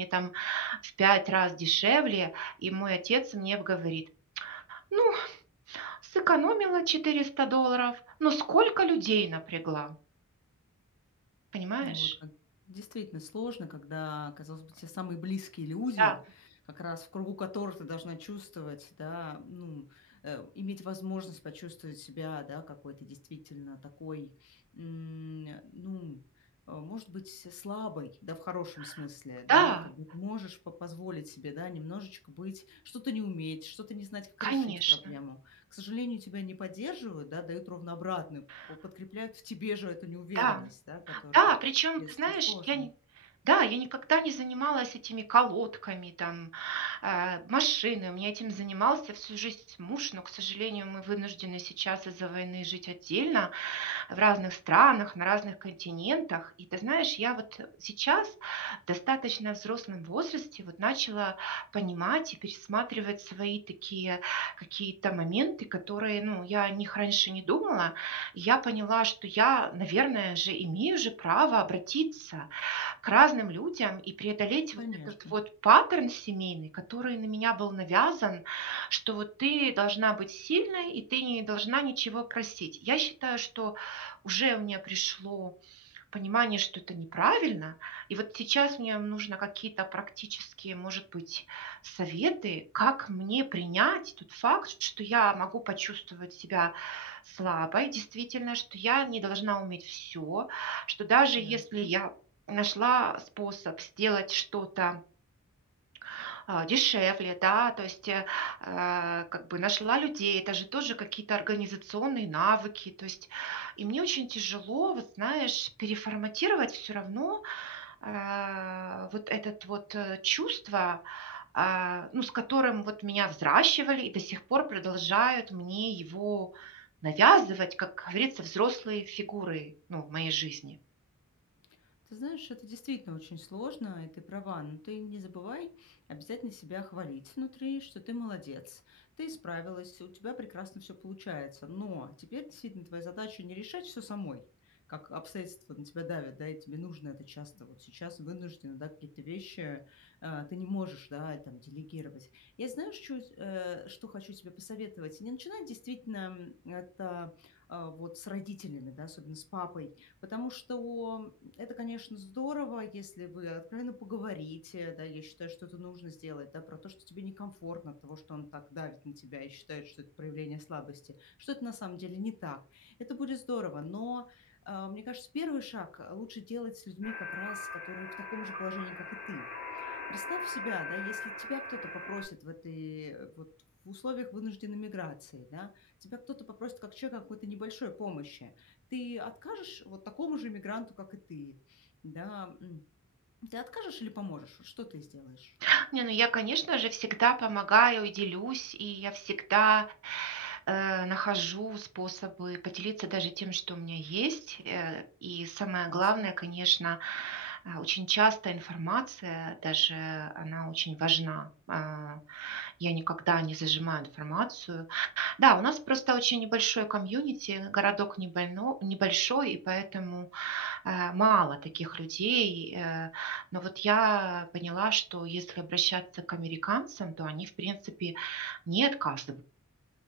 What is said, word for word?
там в пять раз дешевле, и мой отец мне говорит: ну, сэкономила четыреста долларов, но сколько людей напрягла, Ну вот, понимаешь? как действительно сложно, когда, казалось бы, те самые близкие люди, Да, как раз в кругу которых ты должна чувствовать, да, ну, э, иметь возможность почувствовать себя, да, какой-то действительно такой, м, ну, э, может быть, слабой, да, в хорошем смысле, да, да, когда ты можешь по- позволить себе, да, немножечко быть, что-то не уметь, что-то не знать, как решить конечно. проблему. К сожалению, тебя не поддерживают, да, дают ровно обратную, п- подкрепляют в тебе же эту Да. неуверенность, да, которая Да, причем, ты если знаешь, я сложно. не да, я никогда не занималась этими колодками, там, э, машины. У меня этим занимался всю жизнь муж, но, к сожалению, мы вынуждены сейчас из-за войны жить отдельно, в разных странах, на разных континентах. И ты знаешь, я вот сейчас в достаточно взрослом возрасте вот начала понимать и пересматривать свои такие какие-то моменты, которые, ну, я о них раньше не думала. Я поняла, что я, наверное же, имею же право обратиться к разным людям и преодолеть вот этот Конечно. вот паттерн семейный, который на меня был навязан, что вот ты должна быть сильной и ты не должна ничего просить. Я считаю, что уже у меня пришло понимание, что это неправильно. И вот сейчас мне нужно какие-то практические, может быть, советы, как мне принять тот факт, что я могу почувствовать себя слабой, действительно, что я не должна уметь все, что даже если Ясно. я нашла способ сделать что-то а, дешевле, да, то есть, э, э, как бы нашла людей, это же тоже какие-то организационные навыки, то есть, и мне очень тяжело, вот знаешь, переформатировать все равно а, вот этот вот э, чувство, а, ну, с которым вот меня взращивали и до сих пор продолжают мне его навязывать, как говорится, взрослые фигуры, ну, в моей жизни. Ты знаешь, это действительно очень сложно, и ты права, но ты не забывай обязательно себя хвалить внутри, что ты молодец, ты справилась, у тебя прекрасно все получается. Но теперь действительно твоя задача не решать все самой, как обстоятельства на тебя давят, да, и тебе нужно это часто. Вот сейчас вынуждена, да, какие-то вещи э, ты не можешь, да, там, делегировать. Я знаю, что, э, что хочу тебе посоветовать. Не начинать действительно м, это э, вот с родителями, да, особенно с папой, потому что это, конечно, здорово, если вы откровенно поговорите, да, я считаю, что это нужно сделать, да, про то, что тебе некомфортно от того, что он так давит на тебя и считает, что это проявление слабости, что это на самом деле не так. Это будет здорово, но а, мне кажется, первый шаг лучше делать с людьми как раз, которые в таком же положении, как и ты. Представь себя, да, если тебя кто-то попросит в этой, э, вот, в условиях вынужденной миграции, да, тебя кто-то попросит как человека какой-то небольшой помощи, ты откажешь вот такому же мигранту, как и ты, да, м, ты откажешь или поможешь? Вот что ты сделаешь? Не, ну я, конечно же, всегда помогаю и делюсь, и я всегда э, нахожу способы поделиться даже тем, что у меня есть. Э, И самое Прекрасно. главное, конечно, а, очень часто информация, даже она очень важна. А, Я никогда не зажимаю информацию. Да, у нас просто очень небольшой комьюнити, городок не больно- небольшой, и поэтому э, мало таких людей. э, Но вот я поняла, что если обращаться к американцам, то они, в принципе, не отказывают.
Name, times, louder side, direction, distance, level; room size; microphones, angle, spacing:
voice 1, 0.0-4.0 4.4-5.4 5.7-10.0 11.5-12.2 16.0-16.1 29.5-29.9 34.4-35.1 40.4-40.7 41.1-42.9 43.4-74.8 75.3-94.0 94.3-102.1 102.5-105.0 106.0-130.7 195.6-229.4, right 6 dB, 80° right, 0.4 m, -30 dB
voice 2, 11.8-12.3 12.7-16.2 16.7-26.2 26.7-29.8 30.1-38.4 38.7-41.5 42.0-42.1 42.5-42.9 74.8-75.3 101.4-101.9 132.1-144.4 144.9-179.5 179.8-181.8 182.1-183.4 183.8-192.8 193.5-195.5 205.9-206.3, left 5 dB, 75° left, 0.5 m, -41 dB
sound 1, 177.0-182.2, left 3 dB, 40° left, 1.0 m, -40 dB
3.3 x 2.6 x 3.2 m
head